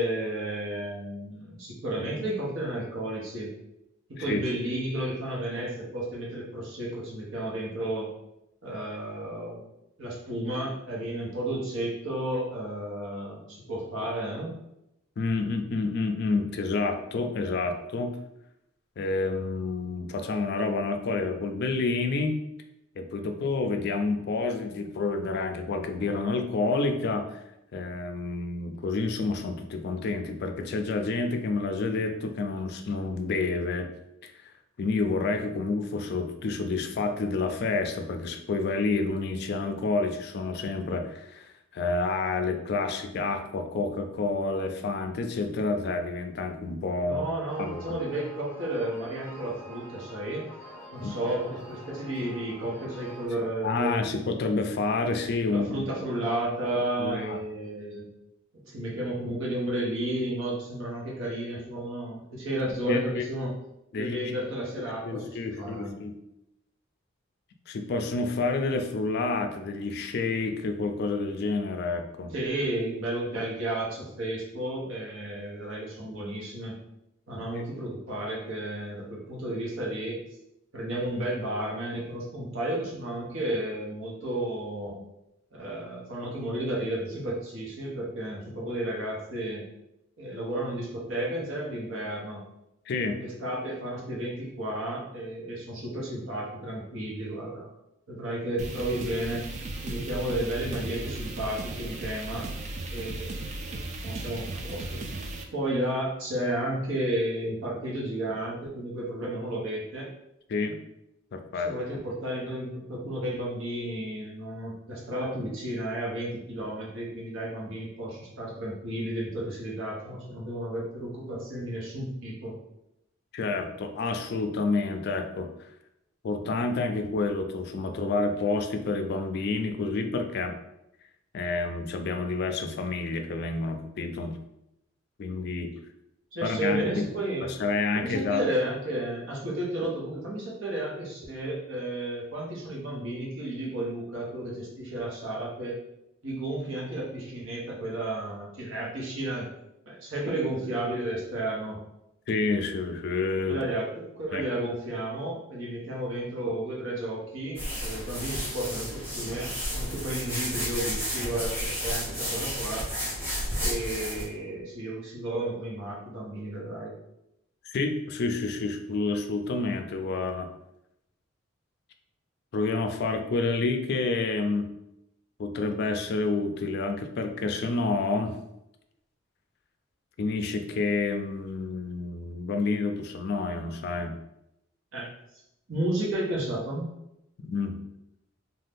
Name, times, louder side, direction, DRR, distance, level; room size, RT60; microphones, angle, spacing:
voice 1, 0.0-3.5 4.1-8.1 8.6-9.6 10.0-14.5 47.0-50.4 50.9-54.3 55.5-58.1 58.7-63.5 64.0-65.9 72.3-76.8 77.3-80.2 80.7-85.0 85.6-89.6 90.2-92.4 93.2-97.7 98.1-99.5 99.8-102.5 102.9-103.4 104.0-105.0 105.5-110.1 111.6-122.5 136.3-137.5 137.9-145.8 146.2-149.5 149.9-151.8 153.4-162.9 163.6-166.9 184.9-185.1 185.7-186.9, right 1 dB, 70° right, -4 dB, 0.9 m, -32 dB
voice 2, 15.2-18.2 19.0-22.4 23.0-27.4 27.7-33.9 34.2-34.3 34.8-47.2 47.6-48.0 51.0-51.1 53.6-55.9 57.0-57.4 62.9-63.2 63.9-64.2 65.0-66.1 67.7-72.3 77.6-77.7 92.9-93.2 110.5-110.8 111.3-111.7 123.3-125.5 126.2-130.6 131.3-134.4 135.2-135.7 136.4-137.1 137.4-138.4 152.3-153.6 154.3-154.4 167.6-170.5 172.5-174.7 175.4-178.3 180.2-184.2 187.4-187.8, left 3 dB, 55° left, 6 dB, 0.3 m, -29 dB
sound 1, 47.5-53.3, equal, 10° left, 0.7 m, -46 dB
sound 2, 98.6-105.5, right 2 dB, 35° right, 0.3 m, -36 dB
sound 3, 157.6-164.2, equal, 10° right, 1.2 m, -32 dB
2.6 x 2.2 x 3.4 m, 0.84 s
head